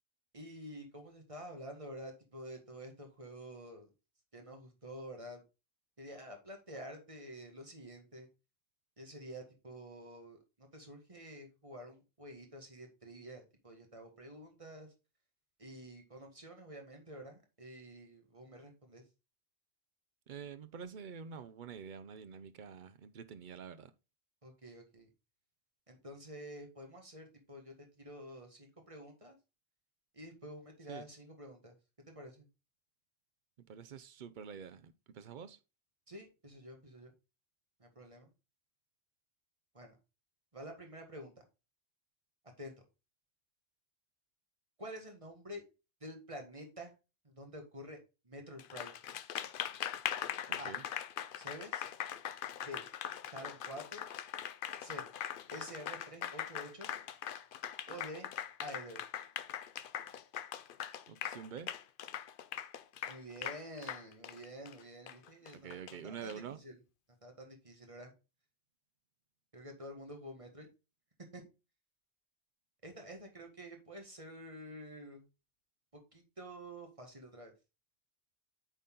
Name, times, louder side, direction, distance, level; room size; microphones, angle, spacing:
voice 1, 0.3-3.9 4.3-5.4 6.0-8.3 9.0-14.9 15.6-19.0 24.4-25.1 25.9-29.4 30.1-31.7 32.1-32.5 36.1-37.1 37.8-38.3 39.7-40.0 40.5-41.4 42.6-42.7 44.8-45.6 46.0-46.9 47.2-48.0 48.2-48.9 50.6-50.7 51.3-51.9 52.6-52.8 53.3-54.0 54.8-55.0 55.5-56.9 57.9-58.3 58.6-59.0 63.0-66.8 67.2-68.1 69.5-70.7 71.3-71.4 72.8-75.3 76.1-77.5, equal, 30° right, 1.6 m, -49 dB
voice 2, 20.3-23.9 30.9-31.1 33.7-35.6 50.5-50.8 61.1-61.7 65.5-66.6, right 7 dB, 50° right, 0.7 m, -47 dB
Applause, 48.6-66.3, left 9 dB, 60° left, 0.6 m, -41 dB
8.3 x 4.1 x 3.7 m
omnidirectional pair, 1.2 m